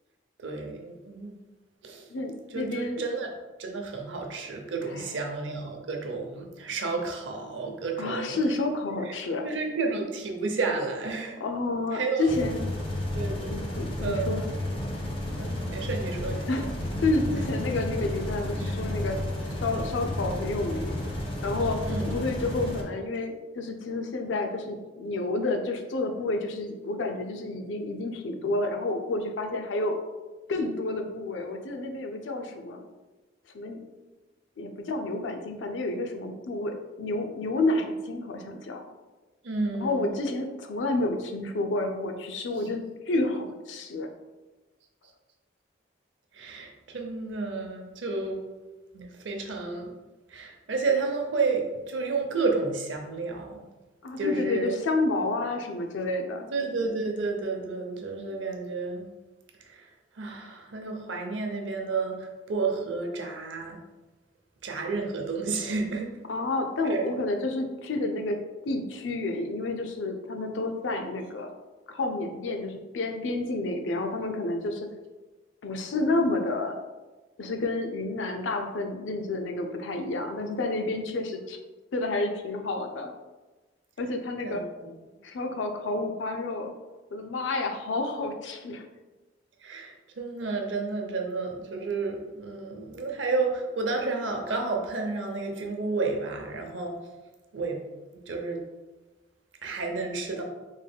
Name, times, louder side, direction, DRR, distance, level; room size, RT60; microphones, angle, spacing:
voice 1, 0.4-1.3 1.8-2.1 2.5-3.3 3.6-8.4 9.0-9.1 9.4-11.4 11.9-12.3 13.1-13.6 14.0-14.3 15.4-16.7 18.6-18.7 21.8-22.1 39.4-40.1 46.3-48.4 48.9-49.9 50.3-53.6 54.2-54.7 56.5-59.0 59.6-59.9 60.2-63.8 64.6-66.1 66.9-67.0 84.4-84.9 89.6-97.0 97.5-97.8 98.1-98.6 99.6-100.4, right 3 dB, 85° right, 2 dB, 0.6 m, -31 dB
voice 2, 2.1-3.0 4.9-5.1 8.0-9.5 11.4-12.7 13.5-14.5 16.5-16.7 17.0-19.2 19.5-20.9 21.4-21.8 22.1-30.0 30.5-32.8 33.5-33.8 34.6-38.8 39.8-44.1 54.0-56.5 66.3-68.4 68.6-71.5 71.9-74.9 75.6-76.8 77.4-81.6 81.9-83.1 84.0-84.6 85.2-86.7 87.1-88.8, left 2 dB, 80° left, 4 dB, 0.5 m, -30 dB
sound 1, 12.3-22.8, left 1 dB, 30° left, 0.6 m, -32 dB
3.7 x 3.5 x 2.2 m, 1.1 s
head